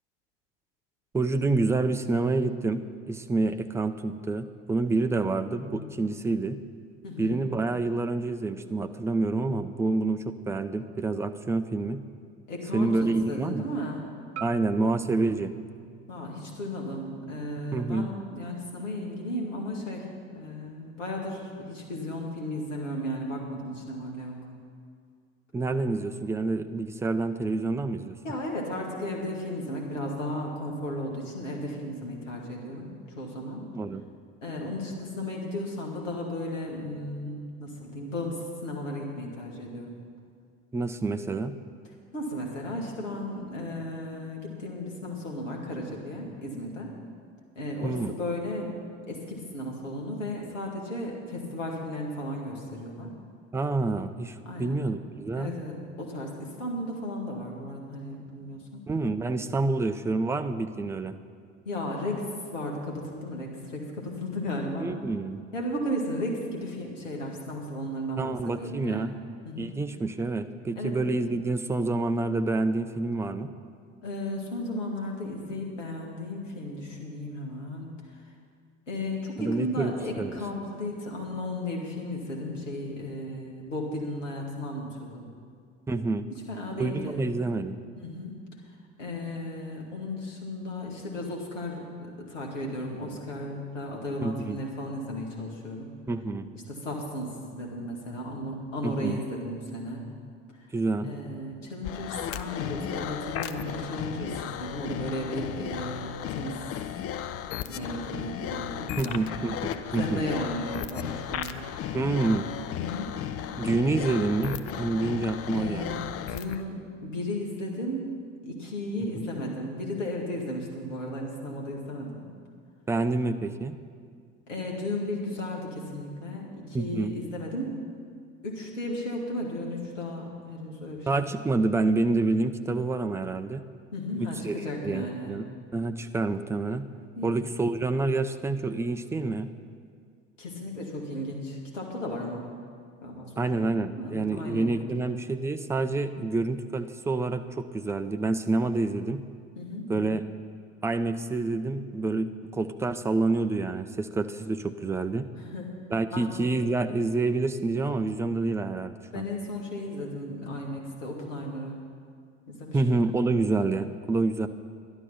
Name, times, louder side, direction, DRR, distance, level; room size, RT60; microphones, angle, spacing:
voice 1, 1.1-6.6 7.2-12.0 12.7-13.7 14.4-15.5 17.7-18.1 25.5-28.2 33.7-34.0 40.7-41.6 47.8-48.1 53.5-55.5 58.9-61.2 64.8-65.4 68.2-69.2 69.6-73.5 79.4-80.3 85.9-86.3 86.8-87.8 94.2-94.6 96.1-96.5 98.8-99.2 100.7-101.1 109.0-110.2 111.9-112.5 113.6-116.0 119.2-119.3 122.9-123.8 126.7-127.2 131.1-133.6 134.2-134.6 134.8-135.5 135.7-136.9 137.2-139.5 143.4-149.2 149.9-150.2 150.8-155.3 155.9-159.3 162.7-164.5, right 3 dB, 5° right, 9 dB, 0.5 m, -28 dB
voice 2, 5.3-5.9 7.0-7.4 12.5-14.0 16.1-24.4 28.2-33.7 34.4-40.0 42.1-46.9 47.6-48.7 49.1-53.1 54.4-54.8 55.4-58.8 61.6-62.3 62.5-65.1 65.5-69.1 69.4-69.7 70.8-70.9 74.0-78.2 78.9-85.3 86.3-87.3 88.0-88.4 89.0-95.9 96.7-100.0 100.6-100.7 101.0-106.7 107.6-109.5 109.9-111.7 112.8-113.1 115.5-118.1 118.4-122.2 124.5-127.8 128.4-131.3 133.9-135.3 137.2-137.4 140.4-142.5 143.0-143.7 144.0-145.0 146.0-146.3 149.6-150.1 155.4-155.7 156.1-156.3 159.1-161.8 162.5-163.0, left 1 dB, 75° left, -1 dB, 2.3 m, -35 dB
Marimba xylophone, 14.4-18.5, right 9 dB, 65° right, 0.6 m, -46 dB
sound 1, 101.8-116.6, left 10 dB, 40° left, 0.7 m, -35 dB
11.5 x 11.5 x 5.7 m, 2.1 s
figure-of-eight pair, 70°, 38 cm